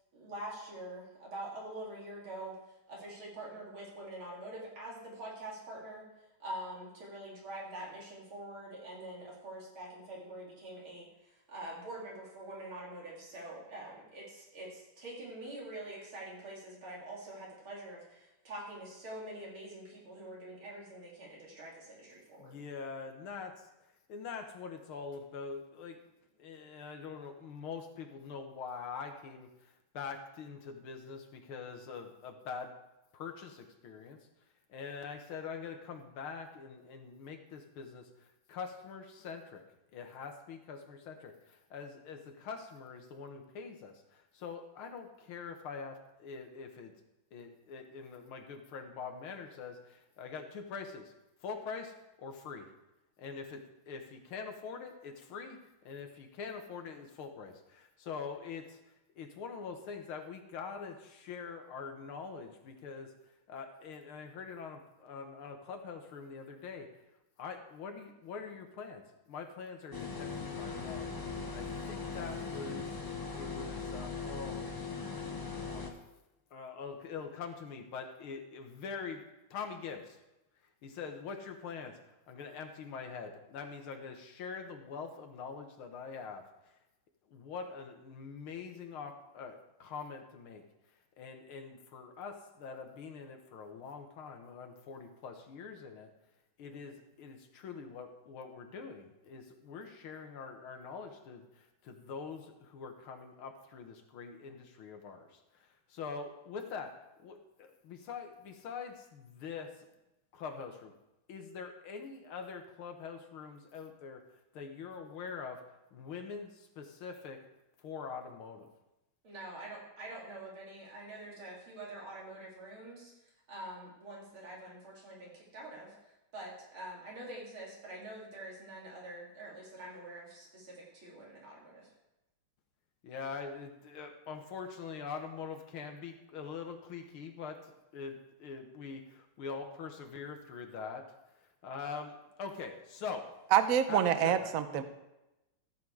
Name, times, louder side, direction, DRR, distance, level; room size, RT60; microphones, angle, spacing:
voice 1, 0.1-6.1 6.4-22.6 119.2-125.9 126.3-131.9, right 1 dB, 80° right, -4 dB, 3.9 m, -45 dB
voice 2, 22.4-23.7 24.1-26.0 26.4-32.7 33.1-34.2 34.7-39.6 39.9-46.9 47.3-51.1 51.4-52.7 53.2-55.6 55.8-58.8 59.2-63.1 63.5-66.9 67.4-71.1 71.4-73.0 73.3-74.7 75.4-75.9 76.5-79.2 79.5-80.2 80.8-86.4 87.3-90.6 91.2-96.1 96.6-109.7 110.3-110.9 111.3-114.2 114.5-115.6 115.9-117.4 117.8-118.7 133.0-141.0 141.6-143.3 143.9-144.8, left 5 dB, 85° left, 5 dB, 2.1 m, -44 dB
sound 1, 69.9-75.9, left 4 dB, 15° left, 0.8 m, -39 dB
voice 3, 143.5-144.8, right 9 dB, 65° right, 10 dB, 0.9 m, -26 dB
14.0 x 7.4 x 4.7 m, 0.95 s
omnidirectional pair, 2.2 m